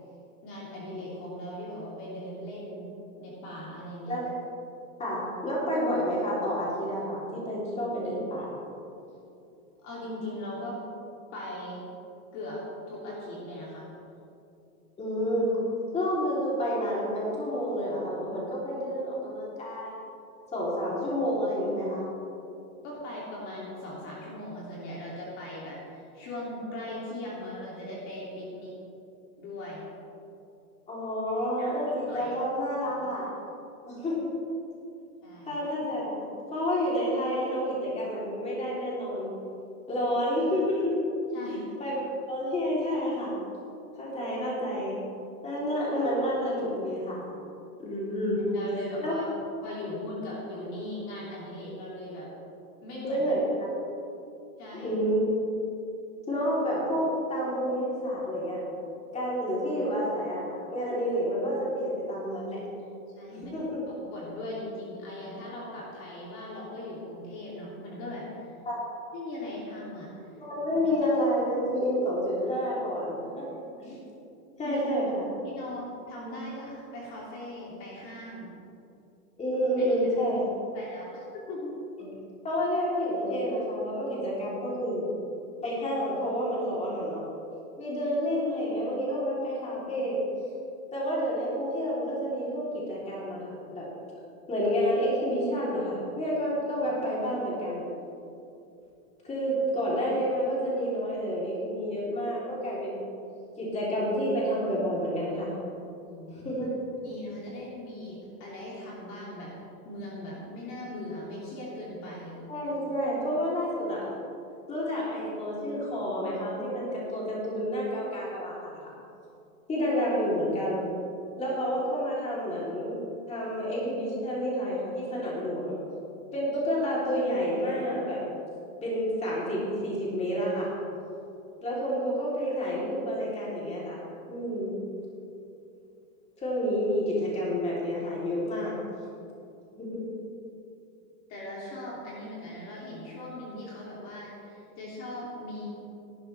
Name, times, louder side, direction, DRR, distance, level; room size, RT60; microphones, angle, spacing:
voice 1, 0.4-2.9 3.2-4.2 9.8-10.8 11.3-11.8 12.3-12.6 12.9-13.9 22.8-28.7 29.4-29.8 31.4-32.4 32.8-33.2 35.2-35.6 41.3-41.6 48.5-49.2 49.6-52.3 52.8-53.3 54.6-54.9 63.1-63.6 63.9-68.3 69.1-70.1 70.7-70.8 73.5-73.6 74.6-74.8 75.4-78.5 79.8-79.9 80.7-81.7 96.8-96.9 106.0-106.7 107.0-109.5 109.8-112.4 141.3-145.7, left 1 dB, 35° left, -5 dB, 2.9 m, -39 dB
voice 2, 5.0-8.5 15.0-15.5 15.9-20.0 20.5-22.0 30.9-33.3 33.9-34.3 35.5-39.4 39.9-41.0 41.5-42.0 42.3-43.4 44.0-45.0 45.4-47.2 47.8-48.4 49.0-49.1 53.0-53.8 54.8-55.2 56.3-58.6 59.1-62.6 63.3-63.8 68.7-68.8 70.4-73.5 73.8-74.0 74.6-75.2 79.4-80.4 82.4-85.1 85.6-87.2 87.8-90.2 90.9-93.9 94.5-97.9 99.2-103.0 103.6-105.5 106.3-106.7 112.5-114.0 114.7-118.8 119.7-120.8 121.4-123.0 123.3-125.8 126.3-128.2 128.8-130.7 131.6-134.0 134.3-134.8 136.4-138.7 139.8-140.0, equal, 15° left, -6 dB, 3.4 m, -29 dB
17.5 x 11.5 x 3.4 m, 2.7 s
supercardioid pair, 150°, 45 cm